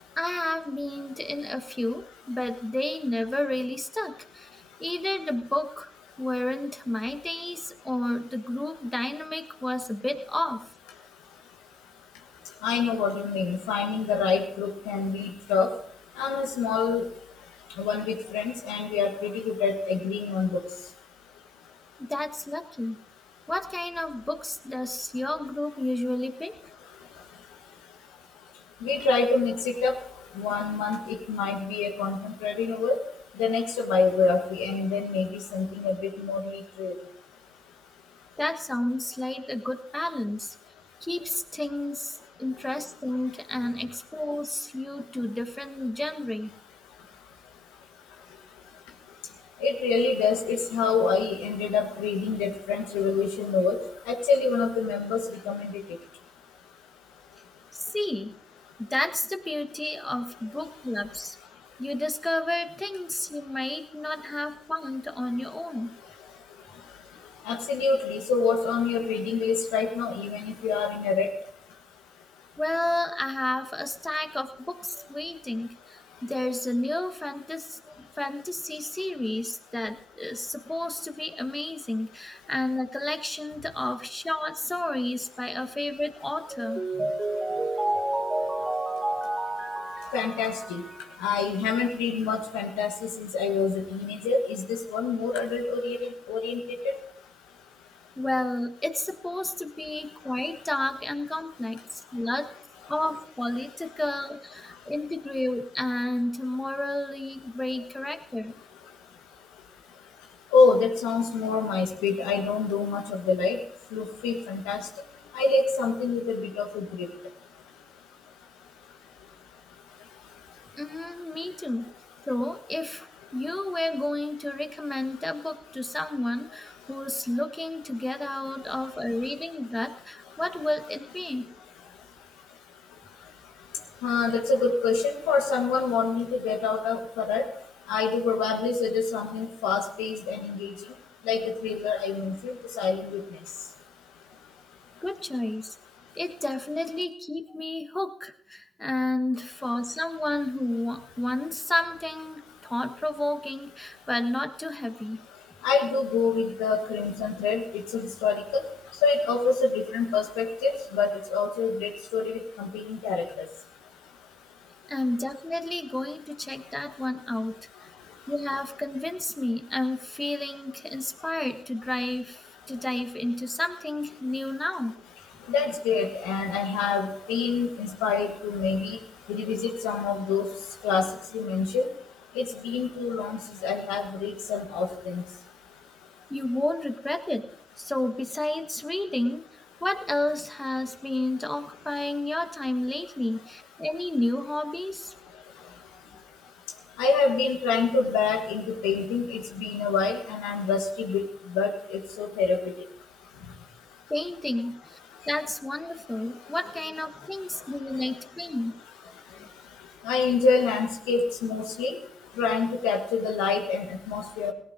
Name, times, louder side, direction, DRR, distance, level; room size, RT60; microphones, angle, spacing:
voice 1, 0.2-5.9 6.2-10.6 22.0-23.0 23.5-26.5 38.4-40.5 41.0-46.5 57.7-58.3 58.8-61.4 61.8-65.9 72.6-87.1 87.5-87.6 98.2-102.5 102.9-108.6 120.8-121.9 122.3-131.5 145.0-145.7 146.1-155.2 164.9-167.6 168.3-175.0 186.3-187.4 187.8-189.4 189.8-195.1 204.1-205.0 205.3-208.8 209.4-209.5, left 1 dB, 20° left, 5 dB, 1.4 m, -31 dB
voice 2, 12.6-15.7 16.2-17.0 17.8-20.6 28.8-30.0 30.3-33.0 33.4-36.9 49.6-53.8 54.1-55.8 67.4-71.3 90.1-90.8 91.2-94.6 94.9-96.0 96.3-96.6 96.8-97.0 110.5-113.6 113.9-114.8 115.3-117.1 134.0-137.4 137.9-140.7 141.3-143.2 155.6-158.6 159.0-163.4 175.5-179.0 179.3-180.5 180.8-181.1 181.3-181.9 182.3-185.2 197.0-201.2 201.5-202.7 210.0-212.0 212.4-214.5, left 5 dB, 90° left, 3 dB, 1.5 m, -26 dB
Mallet percussion, 86.5-91.5, right 2 dB, 20° right, 1.5 m, -30 dB
18.0 x 16.5 x 2.7 m, 0.64 s
hypercardioid pair, 40°, 0 cm